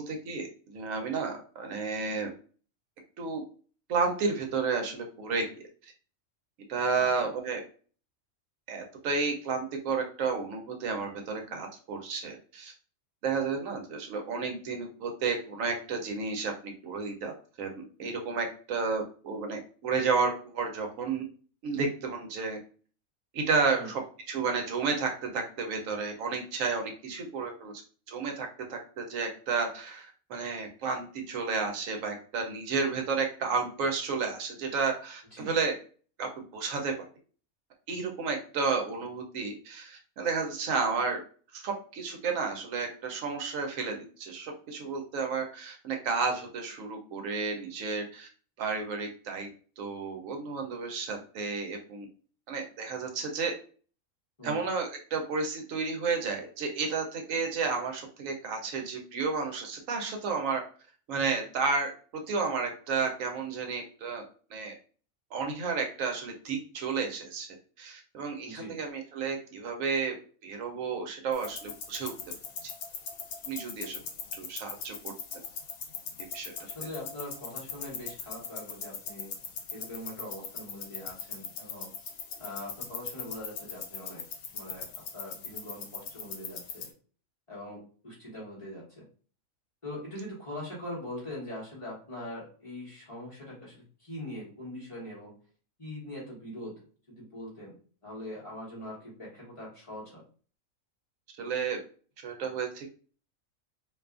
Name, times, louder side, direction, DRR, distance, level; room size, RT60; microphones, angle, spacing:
voice 1, 0.0-2.3 3.2-3.4 3.9-5.5 5.8-5.9 6.7-7.6 8.7-12.7 13.2-17.3 17.6-17.7 18.0-21.2 21.6-22.6 23.3-24.0 24.3-27.7 28.1-35.8 36.2-36.9 37.9-41.2 41.5-48.3 48.6-49.5 49.8-52.1 52.5-53.5 54.4-60.6 61.1-64.2 64.5-64.7 65.3-67.5 67.8-70.1 70.4-72.1 72.6-72.7 73.5-74.0 74.4-75.1 76.3-76.5 101.4-101.8 102.2-102.9, right 4 dB, 75° right, 3 dB, 1.0 m, -32 dB
voice 2, 68.4-68.8 76.6-79.3 79.7-81.9 82.4-84.2 84.5-86.9 87.5-89.0 89.8-95.3 95.8-96.7 97.1-97.8 98.0-100.2, left 1 dB, 25° left, -6 dB, 0.9 m, -42 dB
sound 1, 71.3-86.9, left 6 dB, 80° left, 1.0 m, -41 dB
2.6 x 2.3 x 2.3 m, 0.40 s
omnidirectional pair, 1.4 m